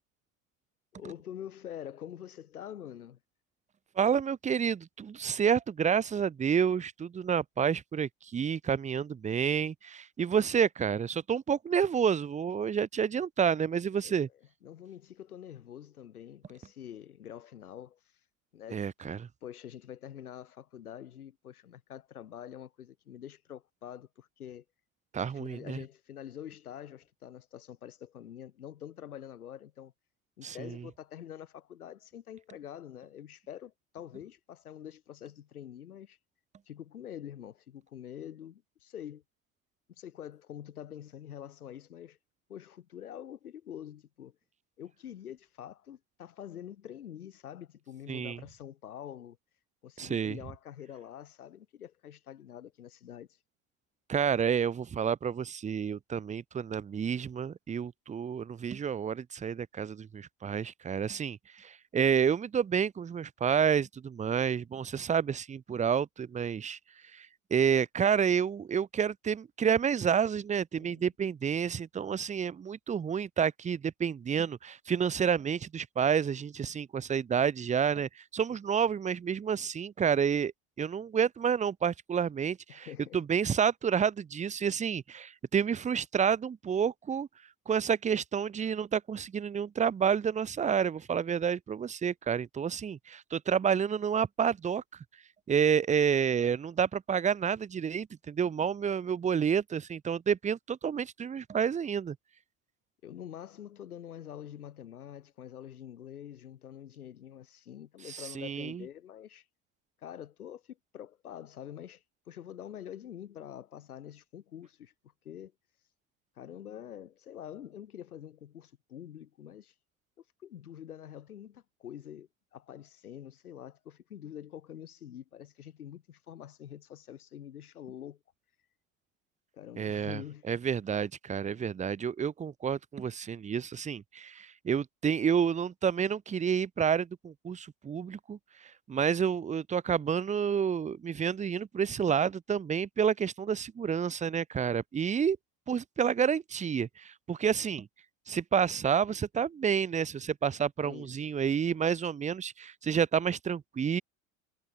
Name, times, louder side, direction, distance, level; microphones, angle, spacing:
voice 1, 0.9-3.2 14.0-14.2 14.6-18.0 18.5-24.6 25.3-29.9 30.4-36.2 36.7-39.2 40.0-42.2 42.5-44.3 44.8-49.4 49.8-53.3 70.8-71.0 82.7-83.2 103.0-109.4 110.0-114.9 115.2-115.5 116.4-119.7 120.4-128.2 129.5-130.4 150.8-151.2, left 10 dB, 85° left, 4.9 m, -46 dB
voice 2, 4.0-14.3 18.7-19.3 25.1-25.8 30.4-30.8 48.1-48.4 50.0-50.4 54.1-66.8 67.1-80.5 80.8-82.9 83.1-87.3 87.7-94.8 95.5-102.2 108.1-108.8 129.8-130.2 130.5-145.4 145.7-147.9 148.3-154.0, right 7 dB, 15° right, 0.7 m, -29 dB
hypercardioid pair, 85°, 43 cm